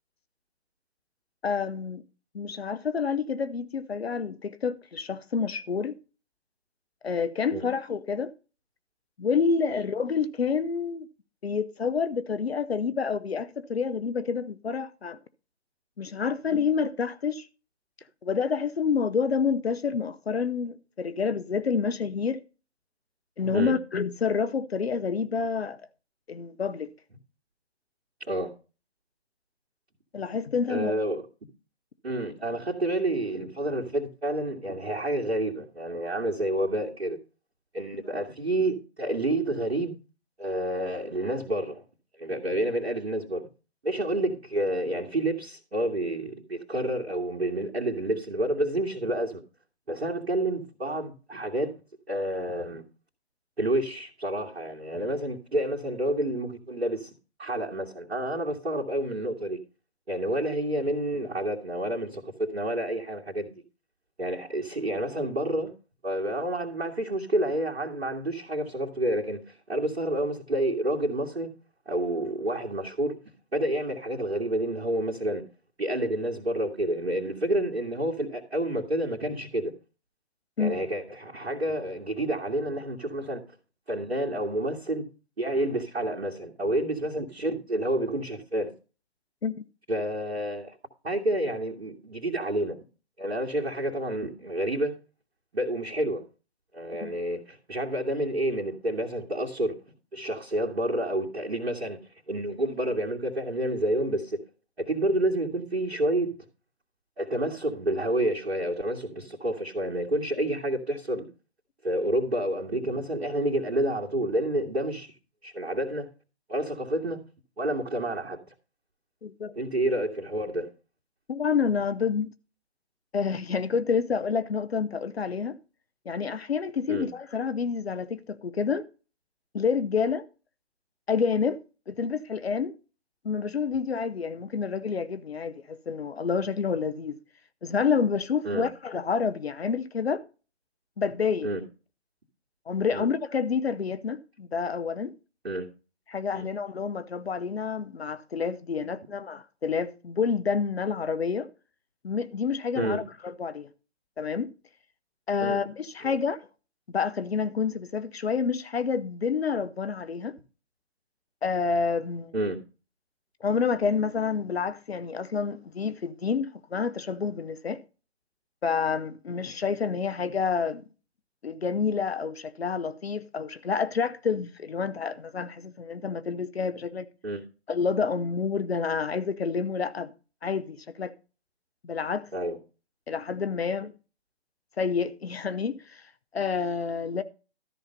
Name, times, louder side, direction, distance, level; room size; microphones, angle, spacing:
voice 1, 1.4-2.0 2.3-6.0 7.0-8.3 9.2-11.1 11.4-15.2 16.0-17.5 18.2-22.4 23.4-25.8 26.3-26.9 30.1-30.9 80.6-80.7 89.4-89.6 97.0-97.1 119.2-119.5 121.3-122.3 123.1-125.5 126.1-128.9 129.5-130.2 131.1-131.6 131.9-132.8 133.2-137.2 137.6-140.2 141.0-141.5 142.7-145.1 146.1-151.5 152.0-153.7 154.2-154.5 155.3-156.4 156.9-160.3 161.4-162.3 163.4-167.8 168.6-170.8 171.4-177.1 177.7-180.1 180.4-181.1 181.8-182.2 183.1-183.9 184.8-186.0 186.3-187.2, left 6 dB, 65° left, 0.9 m, -28 dB
voice 2, 30.7-31.2 32.0-37.2 37.7-39.9 40.4-41.8 42.2-43.5 43.8-49.4 49.9-51.7 52.1-52.8 53.6-57.1 57.4-59.6 60.1-63.5 64.2-65.7 66.0-71.5 71.9-73.1 73.5-75.4 75.8-79.7 80.6-83.4 83.9-85.0 85.4-88.7 89.9-90.7 91.0-92.8 93.2-95.0 95.5-96.2 96.7-99.7 100.1-102.0 102.3-104.4 104.8-106.3 107.2-111.3 111.8-115.1 115.4-116.1 116.5-117.2 117.6-118.4 119.5-120.7 126.9-127.1 138.4-138.7 141.4-141.6 142.9-143.1 145.4-145.7 146.3-146.5 148.8-148.9 152.8-153.0 155.4-155.6 156.0-156.2 162.3-162.6 177.2-177.4 182.3-182.6, right 1 dB, 70° right, 2.2 m, -29 dB
13.0 x 5.6 x 5.2 m
figure-of-eight pair, 140°, 33 cm